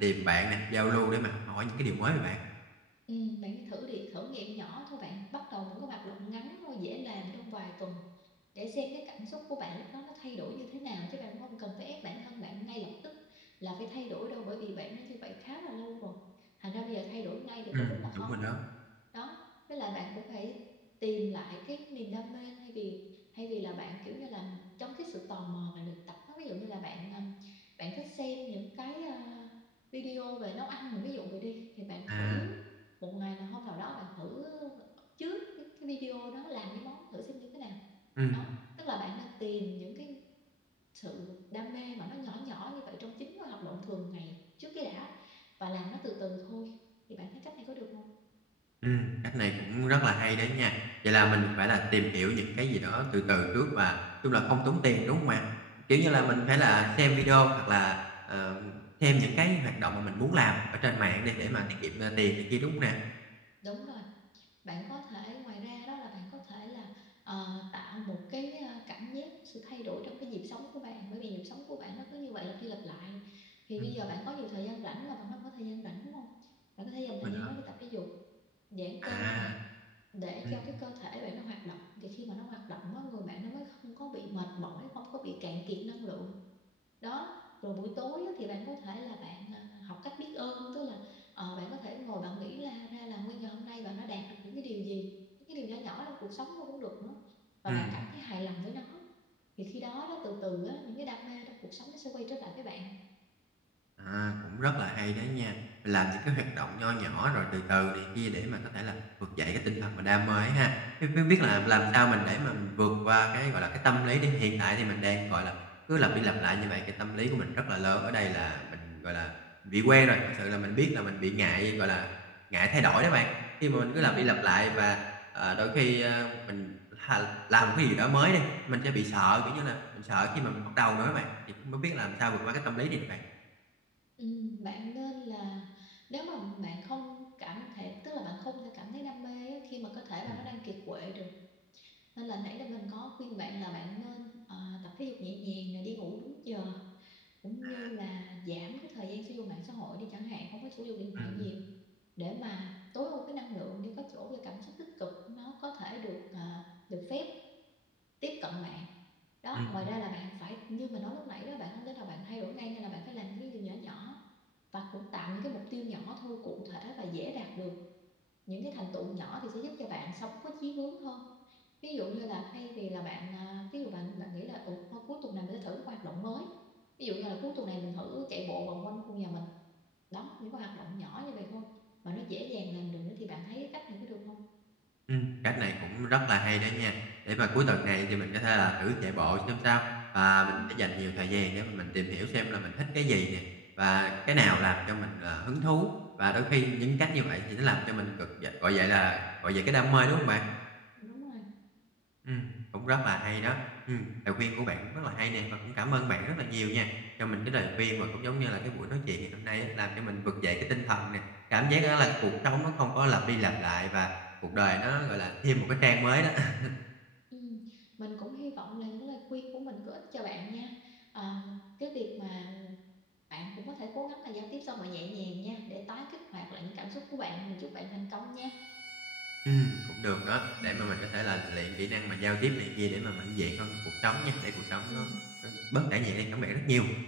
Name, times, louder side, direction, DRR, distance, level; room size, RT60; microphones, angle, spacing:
voice 1, 0.0-2.4 17.7-18.6 32.1-32.4 38.2-38.4 48.8-50.7 51.0-54.0 54.2-55.4 55.9-58.0 58.3-60.6 60.8-63.0 73.8-73.9 77.2-77.5 79.0-79.5 80.4-80.6 97.7-97.9 104.0-105.5 105.8-108.9 109.3-110.7 111.0-115.5 115.9-119.3 119.6-122.1 122.5-123.3 123.6-125.0 125.3-131.3 131.6-133.2 140.3-140.4 147.8-147.9 151.2-151.3 159.5-159.7 185.1-186.9 187.3-189.8 190.1-193.4 193.8-195.9 196.2-200.4 202.2-203.6 203.9-206.9 207.2-211.2 211.5-214.1 214.4-216.7 229.4-233.8 234.0-235.1 235.4-236.9, right 3 dB, 80° right, 5 dB, 0.9 m, -29 dB
voice 2, 3.1-8.0 8.5-12.9 13.3-16.1 16.6-18.5 19.1-19.4 19.7-20.6 21.0-23.0 23.3-29.5 29.9-32.6 33.0-34.8 35.2-37.8 38.3-38.5 38.8-40.2 40.9-46.7 47.1-48.0 55.9-56.3 61.4-61.8 63.6-64.1 64.3-76.3 76.8-78.1 78.7-79.5 80.1-86.3 87.0-87.3 87.6-95.1 95.5-97.2 97.6-99.0 99.6-102.9 111.4-111.8 124.0-124.3 134.2-141.3 141.7-151.6 152.2-157.3 158.2-158.9 159.4-164.2 164.7-167.8 168.5-171.2 171.5-176.5 177.0-179.5 180.1-181.7 182.0-184.4 190.5-190.8 201.0-201.5 217.3-222.8 223.3-228.5 230.6-230.8 234.9-235.2, left 1 dB, 45° left, -1 dB, 1.5 m, -42 dB
Bowed string instrument, 228.4-235.8, right 2 dB, 10° right, 0.8 m, -45 dB
14.5 x 8.4 x 2.6 m, 1.1 s
head